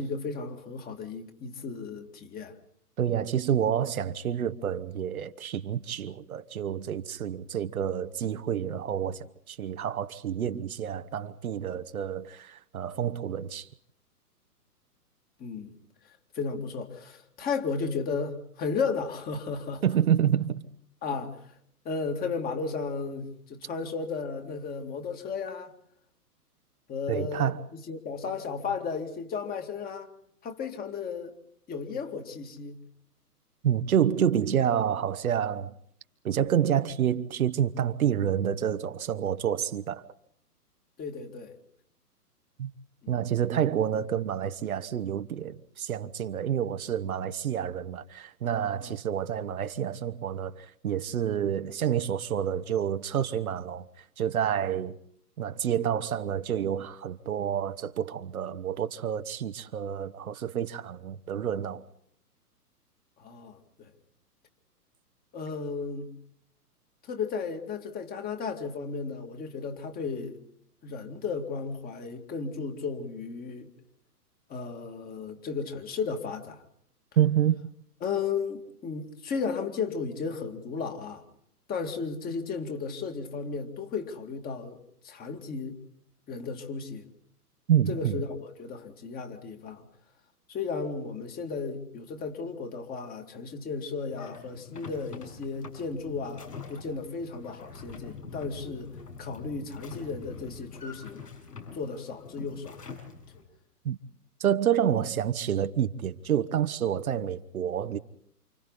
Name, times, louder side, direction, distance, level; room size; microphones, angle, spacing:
voice 1, 0.0-2.6 15.4-15.8 16.3-19.9 21.0-21.4 21.8-25.7 26.9-30.1 30.4-31.3 31.7-32.8 41.0-41.5 48.8-48.9 63.2-63.9 65.3-66.1 67.1-70.4 70.8-73.7 74.5-76.6 78.0-81.2 81.7-84.8 85.0-85.8 86.3-87.1 87.9-89.8 90.5-98.9 99.2-101.3 101.7-102.8, left 5 dB, 20° left, 2.4 m, -34 dB
voice 2, 3.0-13.7 19.8-20.6 27.1-27.6 33.6-35.7 36.2-40.0 42.6-42.7 43.1-53.8 54.2-55.0 55.4-61.8 77.2-77.6 87.7-88.2 103.8-104.0 104.4-108.0, right 9 dB, 60° right, 1.2 m, -28 dB
sound 1, 94.1-103.4, left 5 dB, 80° left, 7.8 m, -45 dB
29.0 x 27.5 x 4.1 m
figure-of-eight pair, 125°, 47 cm